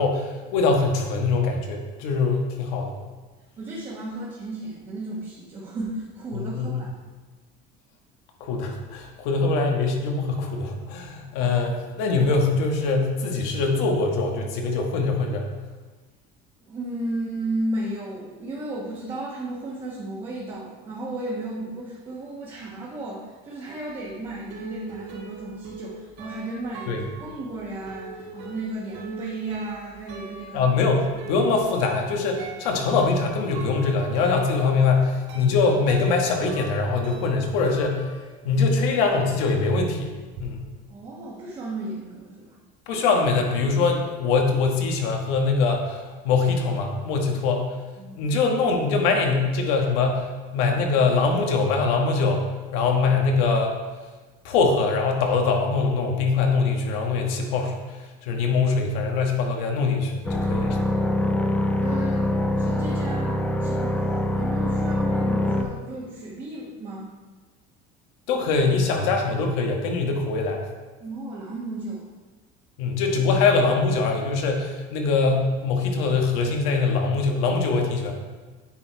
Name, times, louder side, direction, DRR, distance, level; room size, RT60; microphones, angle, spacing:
voice 1, 0.0-2.9 6.3-6.8 8.4-15.4 26.9-27.0 30.5-38.1 38.4-40.1 40.4-40.7 42.9-47.7 48.1-50.3 50.5-52.5 52.7-53.7 54.4-57.7 58.2-60.8 68.3-70.6 72.8-78.1, left 4 dB, 85° left, 2 dB, 1.3 m, -23 dB
voice 2, 3.6-7.0 16.7-30.7 40.9-42.6 48.0-48.2 61.8-67.1 71.0-72.1, right 2 dB, 25° right, -5 dB, 1.2 m, -34 dB
sound 1, 24.0-38.7 39.0-40.5, right 3 dB, 80° right, 1.9 m, -42 dB
sound 2, 60.3-65.6, left 1 dB, 5° left, 0.4 m, -24 dB
8.8 x 4.4 x 4.5 m, 1.3 s
cardioid pair, 170°, 20 cm